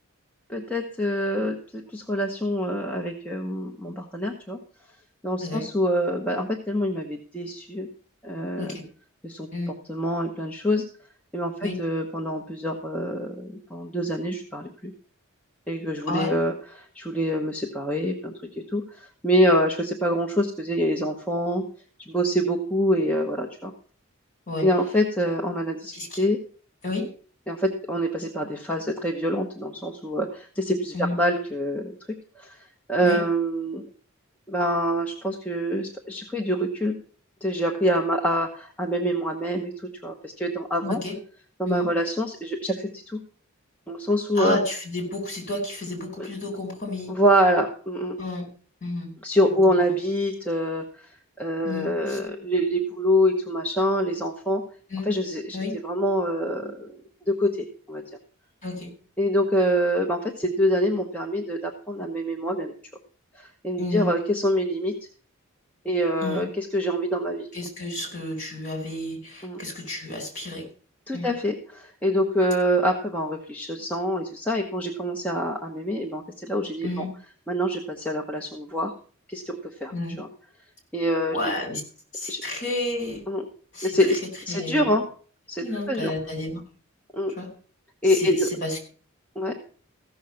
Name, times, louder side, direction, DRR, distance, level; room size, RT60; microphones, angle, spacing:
voice 1, 0.5-4.6 5.2-7.9 8.2-8.8 9.2-9.5 9.9-10.8 11.3-14.9 15.7-21.6 22.1-23.7 24.6-26.4 27.5-32.6 32.9-33.8 34.5-36.9 37.4-39.7 40.0-41.0 41.6-43.2 43.9-44.6 46.2-46.3 47.1-48.2 49.2-51.1 51.4-54.6 55.1-55.6 55.8-56.9 57.3-58.0 59.2-62.7 63.4-64.9 65.8-67.5 69.4-69.6 71.1-77.0 77.5-78.9 79.3-79.9 80.2-80.3 80.9-81.5 82.3-82.4 83.3-83.4 83.8-84.2 84.5-85.0 85.5-86.1 87.1-87.3 88.0-88.5 89.4-89.5, equal, 5° left, 0 dB, 1.0 m, -25 dB
voice 2, 25.9-26.2 26.8-27.1 30.9-31.2 33.0-33.2 40.8-41.1 41.7-41.9 44.3-47.1 48.2-48.5 48.8-49.1 49.5-49.8 51.6-52.2 54.9-55.1 55.5-55.7 58.6-58.9 63.8-64.1 66.2-66.5 67.5-70.7 71.1-71.3 76.8-77.1 79.9-80.2 81.3-81.8 82.1-83.2 83.7-83.9 84.5-85.0 85.6-86.6 87.4-87.5 88.0-88.8, left 2 dB, 35° left, 2 dB, 4.2 m, -31 dB
15.0 x 6.4 x 5.7 m, 0.42 s
head